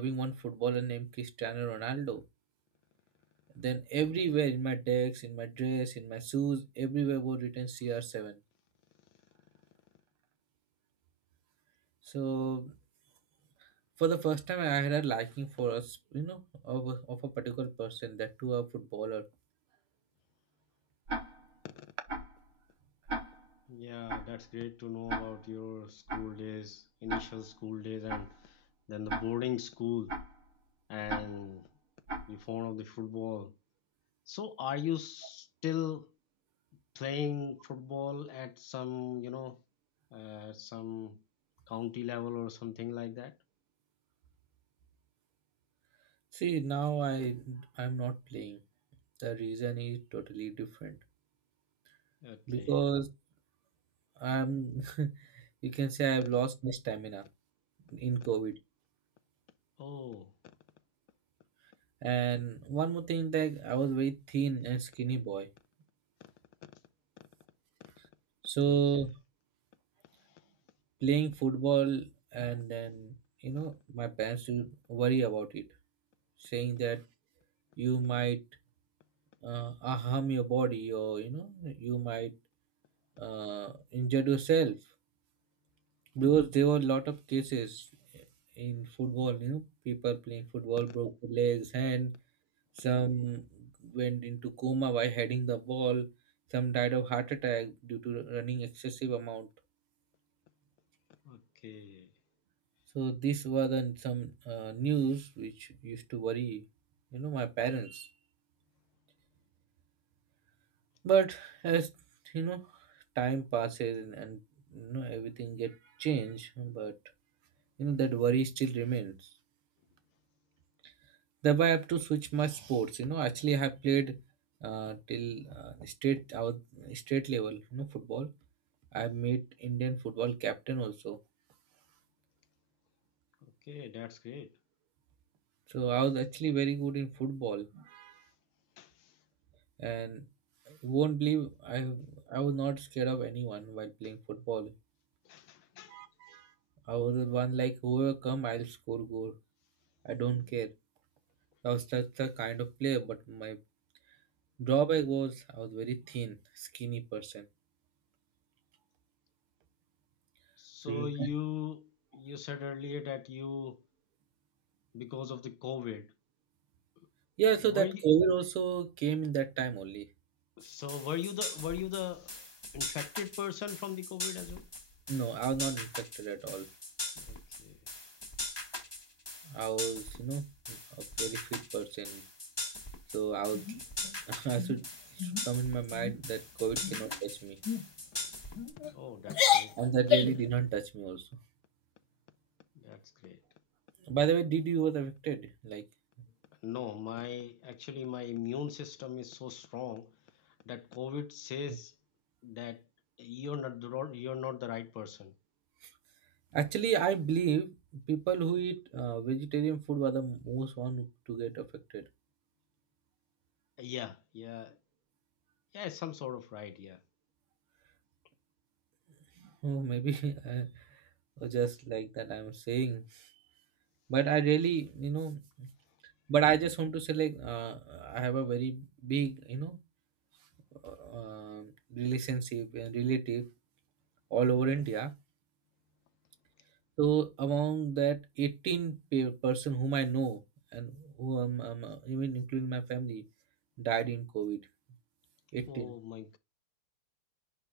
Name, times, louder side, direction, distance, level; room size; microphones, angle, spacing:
voice 1, 0.0-2.2 3.6-8.4 12.1-12.7 14.0-19.2 46.3-48.6 49.2-51.0 52.5-53.1 54.2-55.1 55.3-57.2 57.9-58.6 62.0-65.5 68.4-69.2 71.0-73.1 73.4-75.6 76.4-77.0 77.8-78.4 79.4-82.3 83.2-84.8 86.2-87.9 88.1-88.2 88.6-92.1 92.8-96.1 96.5-99.5 103.0-106.6 107.1-108.1 111.0-111.9 112.3-112.6 113.2-114.4 114.7-116.9 117.8-119.3 120.8-120.9 121.4-124.2 124.6-128.3 128.9-131.2 135.7-138.2 139.8-140.3 140.7-144.7 145.9-146.5 146.9-149.3 150.1-150.7 151.6-153.6 154.6-157.5 160.9-161.3 167.4-170.1 175.1-175.9 176.2-176.7 179.4-180.8 181.2-182.2 183.1-183.8 184.3-184.9 185.1-187.6 189.8-191.3 194.0-195.8 206.5-207.7 208.1-211.7 211.9-212.0 219.4-220.7 221.4-223.3 224.1-225.7 226.3-229.8 230.8-233.5 234.3-235.1 237.0-240.4 240.7-243.2 243.8-244.6 245.5-245.9, right 7 dB, 80° right, 1.9 m, -32 dB
Tick-tock, 21.1-21.6 22.1-22.4 23.1-23.6 24.1-24.4 25.1-25.6 26.1-26.4 27.1-27.6 28.1-28.4 29.1-29.6 30.1-30.4 31.1-31.6 32.1-32.4, right 1 dB, 65° right, 4.7 m, -39 dB
voice 2, 23.7-28.5 28.9-30.2 30.9-31.7 32.3-33.5 34.3-36.1 37.0-39.6 40.1-41.2 41.7-43.3 52.2-52.8 59.8-60.3 68.7-68.8 101.3-102.1 133.7-134.5 138.8-138.9 145.3-145.9 160.6-163.8 164.9-166.1 167.7-168.0 170.6-172.4 172.7-174.7 177.3-177.7 188.8-189.8 192.8-193.4 196.6-200.1 200.7-201.9 202.4-202.8 203.2-205.3 213.8-214.8 215.7-217.0 245.7-246.4, left 10 dB, 75° left, 1.6 m, -39 dB
sound 1, 170.6-188.7, left 2 dB, 15° left, 1.5 m, -41 dB
sound 2, 183.5-184.1 184.6-184.8 185.2-185.5 185.8-186.2 186.8-187.2 187.6-187.8 188.5-188.9 189.3-190.5, left 10 dB, 55° left, 1.4 m, -30 dB
10.5 x 4.3 x 2.3 m
omnidirectional pair, 2.4 m